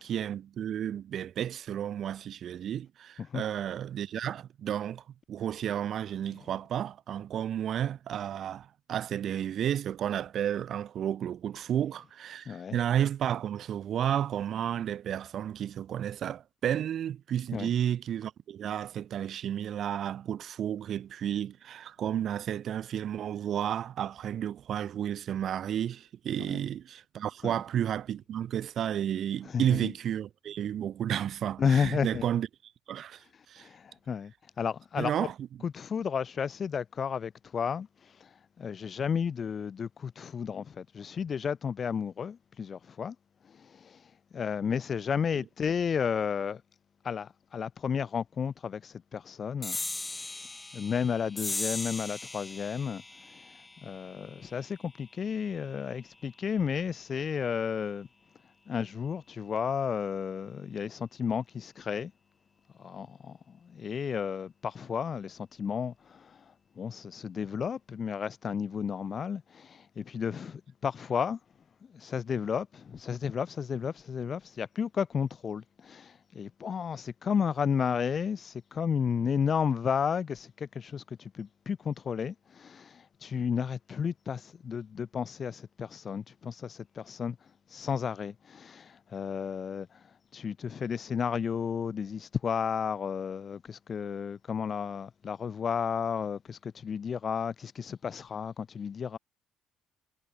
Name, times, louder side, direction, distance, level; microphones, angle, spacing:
voice 1, 0.0-32.5 32.9-33.7 35.0-35.5, right 10 dB, 55° right, 0.7 m, -32 dB
voice 2, 12.4-12.8 17.5-17.7 26.5-26.6 27.4-27.5 29.4-29.9 31.6-32.2 33.6-35.1 35.6-38.3 38.6-43.2 43.4-46.6 47.0-49.8 50.0-50.3 50.7-53.5 53.8-58.1 58.7-62.1 62.8-66.4 66.7-71.4 71.9-87.4 87.7-90.0 90.3-99.2, left 7 dB, 45° left, 3.0 m, -33 dB
sound 1, 49.6-56.5, left 2 dB, 20° left, 6.5 m, -39 dB
hypercardioid pair, 50°, 0 cm